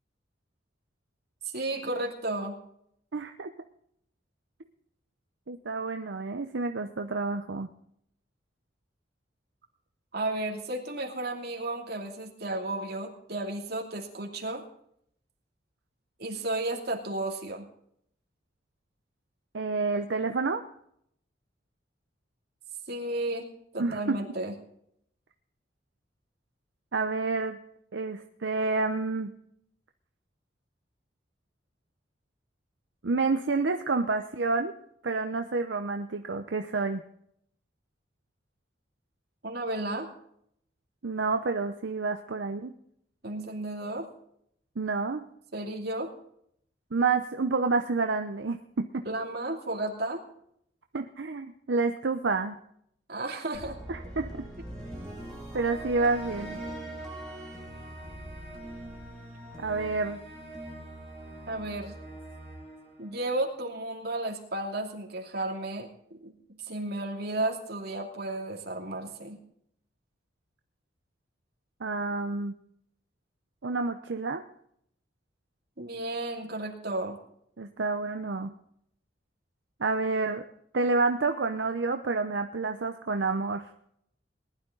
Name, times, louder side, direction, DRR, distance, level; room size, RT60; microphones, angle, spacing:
voice 1, 1.4-2.6 10.1-14.6 16.2-17.6 22.9-23.5 23.7-24.5 39.4-40.1 43.2-44.1 45.5-46.1 49.0-50.2 53.1-53.8 61.5-61.9 63.0-66.3 66.6-69.4 75.8-77.2, right 2 dB, 60° right, 0 dB, 2.7 m, -33 dB
voice 2, 3.1-3.5 5.5-7.7 19.5-20.6 23.8-24.2 26.9-27.6 27.9-29.3 33.0-34.7 35.0-37.0 41.0-42.7 44.8-45.2 46.9-49.0 50.9-52.6 53.9-54.4 55.5-56.6 59.6-60.2 71.8-72.5 73.6-74.4 77.6-78.5 79.8-80.4 80.7-83.7, right 3 dB, 85° right, 6 dB, 0.7 m, -29 dB
sound 1, 53.5-63.7, right 1 dB, 5° left, 4.3 m, -42 dB
19.5 x 11.5 x 3.9 m, 0.69 s
head